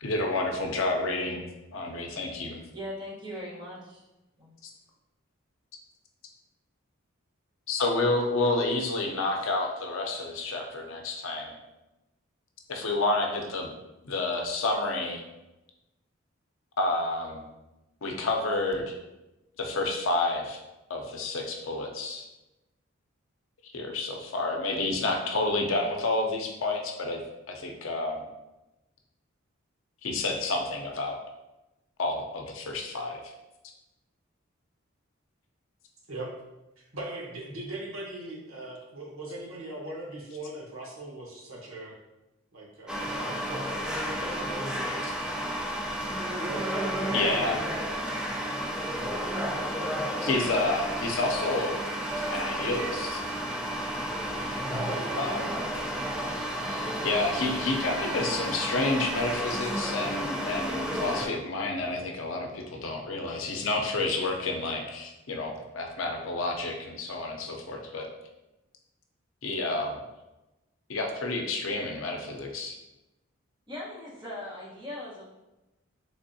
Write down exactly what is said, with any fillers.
You did a wonderful job reading, Andre. Thank you. Yeah, thank you very much. So we'll, we'll easily knock out the rest of this chapter next time. If we want to hit the, the summary, um, we covered the first five of the six bullets here so far. Maybe he's not totally done with all of these points, but I, I think um, he said something about all of the first five. Yep. But did, did anybody, uh, was anybody aware before that Russell was such a, like, a... Yeah. He's, uh, he's also an idealist. Um, yeah, he, he got into some strange metaphysics and, and philosophy of mind that I think a lot of people don't realize. He's known for his work in, like, you know, mathematical logic and so on and so forth, but he uh, he got pretty extreme in metaphysics. Yeah, his uh, ideas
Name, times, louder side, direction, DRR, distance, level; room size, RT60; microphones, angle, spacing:
voice 1, 0.0-2.6 7.7-11.5 12.7-13.7 14.0-15.2 16.8-17.4 18.0-18.9 19.6-20.6 20.9-22.2 23.7-27.2 27.5-28.2 30.0-31.2 32.0-33.3 45.0-45.1 47.1-47.6 50.2-51.8 52.2-53.2 55.2-55.6 57.0-68.1 69.4-70.0 70.9-72.7, left 2 dB, 75° left, 2 dB, 0.6 m, -29 dB
voice 2, 2.7-4.0 4.4-4.5 73.7-75.2, left 1 dB, 20° right, -7 dB, 1.1 m, -39 dB
voice 3, 36.8-42.0 42.5-43.7 44.2-44.9 48.9-49.1 54.6-55.0, right 1 dB, 80° right, -2 dB, 0.9 m, -40 dB
sound 1, 42.9-61.3, equal, 5° right, 0.3 m, -32 dB
sound 2, 52.6-59.4, right 4 dB, 45° right, 1.2 m, -49 dB
3.5 x 3.4 x 2.7 m, 0.99 s
head